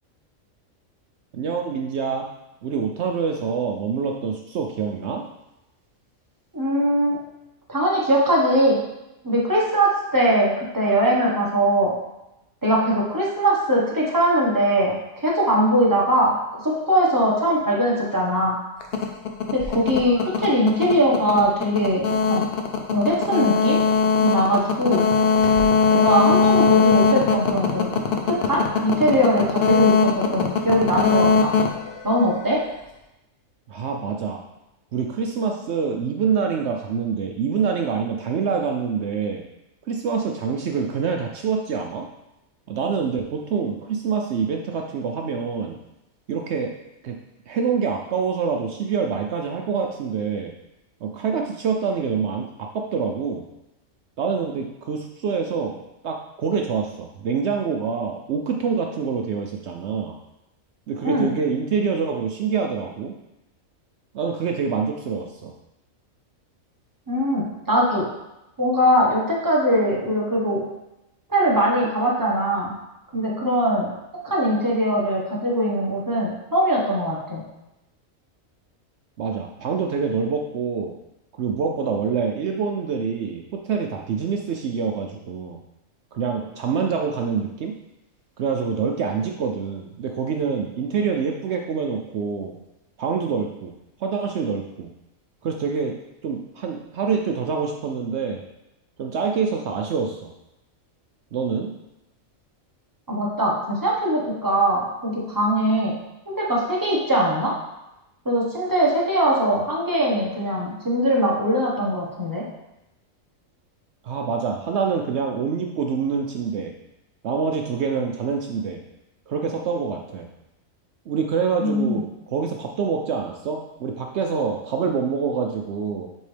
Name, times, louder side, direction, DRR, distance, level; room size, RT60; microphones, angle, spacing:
voice 1, 1.3-2.3 2.6-5.3 33.7-34.4 34.9-39.4 39.9-42.1 42.7-45.8 46.3-46.7 47.0-47.2 47.5-50.5 51.0-53.5 54.2-60.2 60.9-63.1 64.1-65.5 79.2-80.9 81.4-85.6 86.1-87.8 88.4-92.6 93.0-93.7 94.0-94.9 95.4-96.0 96.2-98.4 99.0-100.3 101.3-101.8 114.0-116.7 117.2-118.8 119.3-120.3 121.1-126.1, right 6 dB, 65° right, 2 dB, 0.8 m, -26 dB
voice 2, 6.5-7.2 7.7-8.8 9.2-11.9 12.6-16.3 16.6-18.6 19.5-22.5 22.9-23.8 24.2-25.1 25.9-27.9 28.3-31.5 32.0-32.6 61.0-61.3 67.1-68.1 68.6-70.6 71.3-72.7 73.1-73.9 74.2-77.4 103.1-105.9 106.3-107.5 108.2-112.4 121.6-122.0, equal, 15° right, -5 dB, 1.2 m, -21 dB
sound 1, 18.8-32.7, left 5 dB, 55° left, 0.8 m, -20 dB
8.3 x 3.6 x 3.3 m, 0.92 s
omnidirectional pair, 1.4 m